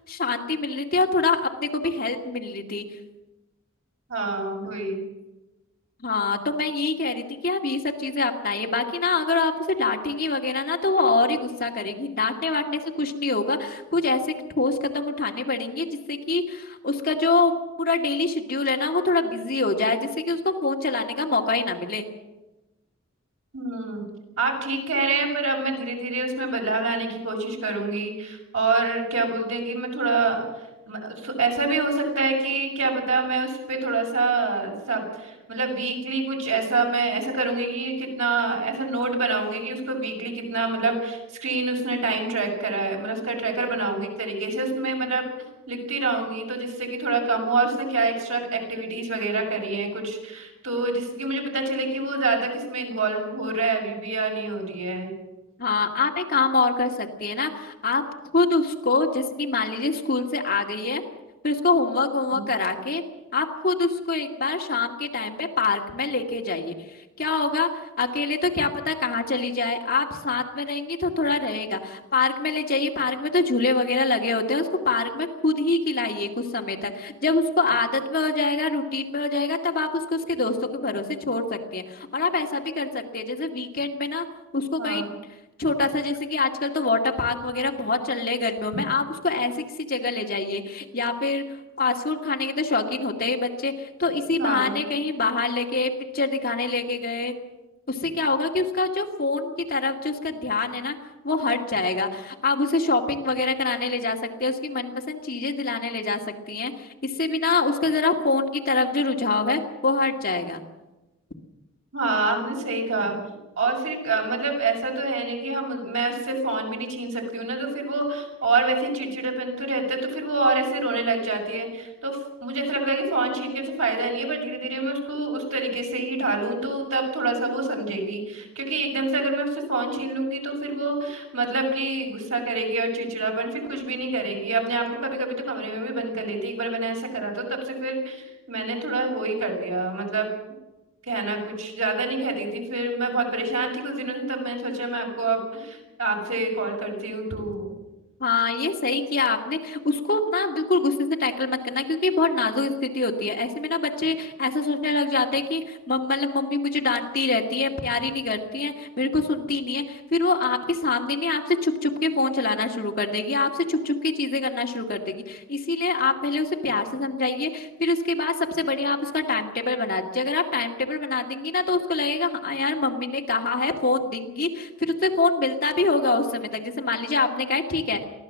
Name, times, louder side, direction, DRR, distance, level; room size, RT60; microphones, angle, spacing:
voice 1, 0.1-2.8 6.0-14.2 14.6-17.5 17.8-22.0 55.6-58.0 58.3-61.0 61.4-63.0 63.3-66.7 67.2-67.7 68.0-84.3 84.5-85.0 85.6-91.4 91.8-97.4 97.9-101.0 101.2-106.2 106.5-106.7 107.0-110.6 148.2-178.0, left 3 dB, 45° left, 2 dB, 2.2 m, -25 dB
voice 2, 4.1-5.0 23.5-24.1 24.4-30.4 30.9-45.2 45.7-55.1 62.3-62.4 84.8-85.1 94.4-94.8 111.9-113.2 113.6-140.3 141.1-147.7, right 3 dB, 80° right, 1 dB, 6.6 m, -26 dB
23.5 x 16.0 x 7.5 m, 1.0 s
head